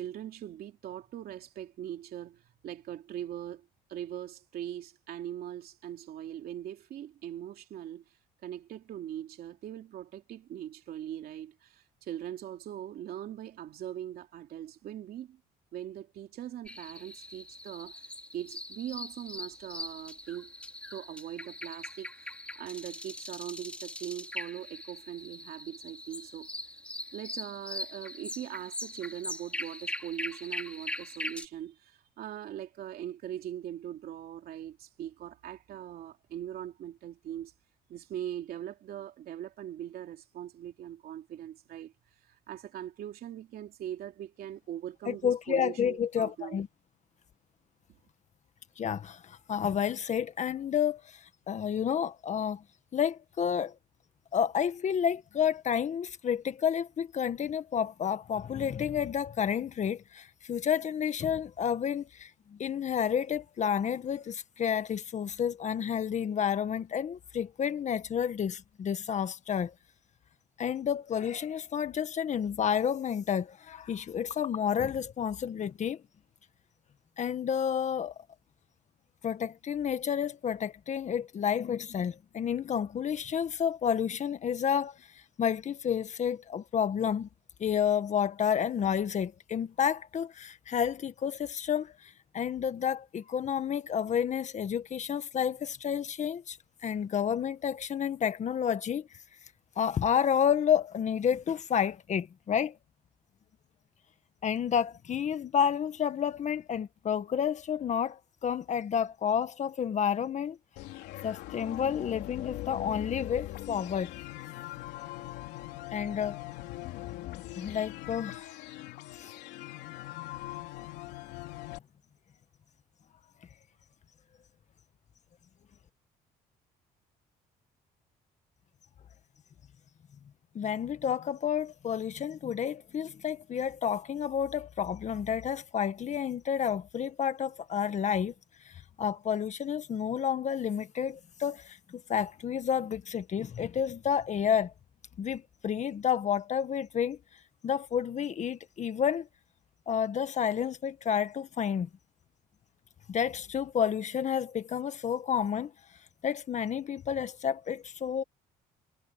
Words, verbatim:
Children should be taught to respect nature like a river, rivers, trees, animals, and soil. When they feel emotional, connected to nature, they will protect it naturally, right? Children also learn by observing the adults. When we when the teachers and parents teach the kids, we also must uh, think to avoid the plastic and uh, keep surroundings the clean, follow eco-friendly habits. I think so. Let's uh, uh, if we ask the children about what is pollution and what the solution, uh, like uh, encouraging them to draw, write, speak, or act uh, environmental themes. This may develop the develop and build a responsibility and confidence, right? As a conclusion, we can say that we can I overcome this totally agreed pollution with your problem. point. Yeah, uh, well said. And uh, uh, you know, uh, like uh, uh, I feel like uh, time is critical. If we continue pop- uh, populating at the current rate, future generation uh, will inherit a planet with scarce resources, unhealthy environment, and frequent natural dis- disaster. And the pollution is not just an environmental issue; it's a moral responsibility. And uh, protecting nature is protecting its life itself. And in conclusion, so pollution is a multifaceted problem. Air, water, and noise. It impact health, ecosystem, and the economic awareness, education's lifestyle change, and government action and technology uh, are all needed to fight it. Right. And the key is balanced development, and progress should not come at the cost of environment. Sustainable living is the only way forward. And uh, like uh, when we talk about pollution today, it feels like we are talking about a problem that has quietly entered every part of our life. Uh, pollution is no longer limited to, to factories or big cities. It is the air we breathe, the water we drink, the food we eat, even uh, the silence we try to find. That's true. Pollution has become so common that many people accept it so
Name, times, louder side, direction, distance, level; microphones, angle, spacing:
voice 1, 0.0-8.0 8.4-15.4 15.7-20.5 20.9-26.5 27.1-37.5 37.9-41.9 42.3-46.6, right 11 dB, 65° right, 3.0 m, -41 dB
sound 1, 16.7-31.5, left 1 dB, 5° left, 3.9 m, -41 dB
voice 2, 45.1-46.7 48.8-51.2 51.5-52.6 52.9-53.7 54.3-69.7 70.6-76.0 77.2-78.1 79.2-85.1 85.4-87.3 87.6-99.1 99.8-102.8 104.4-110.6 111.2-114.1 115.9-116.4 117.6-118.5 119.2-119.3 130.6-138.3 138.7-144.7 145.2-147.2 147.6-149.3 149.9-151.9 153.1-155.7 156.2-158.2, left 8 dB, 45° left, 1.7 m, -30 dB
sound 2, 110.8-121.8, left 16 dB, 85° left, 3.6 m, -41 dB
cardioid pair, 110°, 17 cm